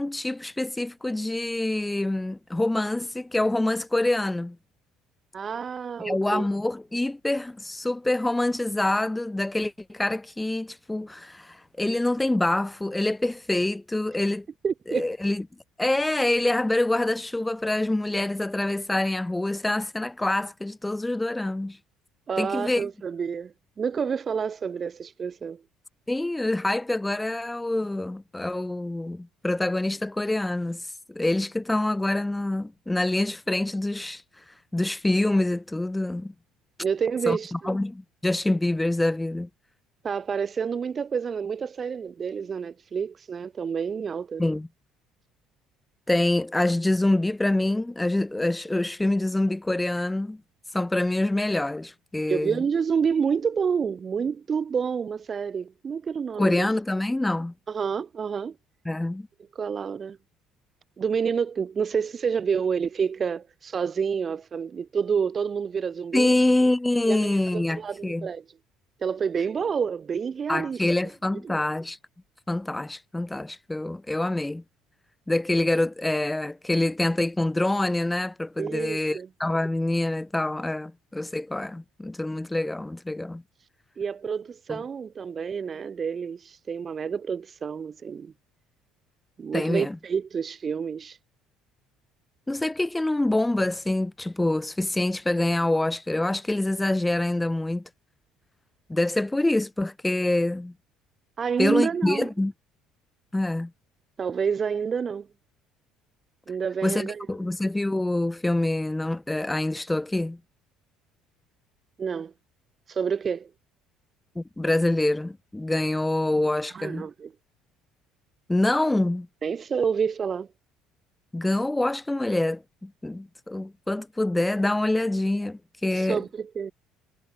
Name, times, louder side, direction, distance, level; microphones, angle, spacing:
voice 1, 0.0-4.6 6.0-14.5 14.9-15.4 15.8-21.8 22.4-22.9 26.1-36.3 37.3-39.5 44.4-44.7 46.1-50.4 50.7-52.6 56.4-57.5 58.9-59.3 66.1-68.3 70.5-72.0 72.5-74.6 75.3-83.4 84.7-84.8 89.5-90.0 92.5-97.8 98.9-100.7 101.6-102.5 103.3-103.7 106.8-110.4 114.4-117.1 118.5-119.3 121.3-126.2, left 2 dB, 10° left, 0.5 m, -26 dB
voice 2, 5.3-6.4 14.6-15.1 22.3-25.6 36.8-37.8 40.0-44.4 52.3-56.7 57.7-58.5 59.5-60.2 61.0-66.3 67.0-68.4 69.0-70.9 71.4-71.7 78.6-79.3 84.0-88.3 89.4-91.2 101.4-102.3 104.2-105.3 106.5-107.3 112.0-112.3 112.9-113.5 116.7-117.3 119.4-120.5 125.9-126.7, right 6 dB, 35° right, 1.0 m, -28 dB
supercardioid pair, 90°, 0 cm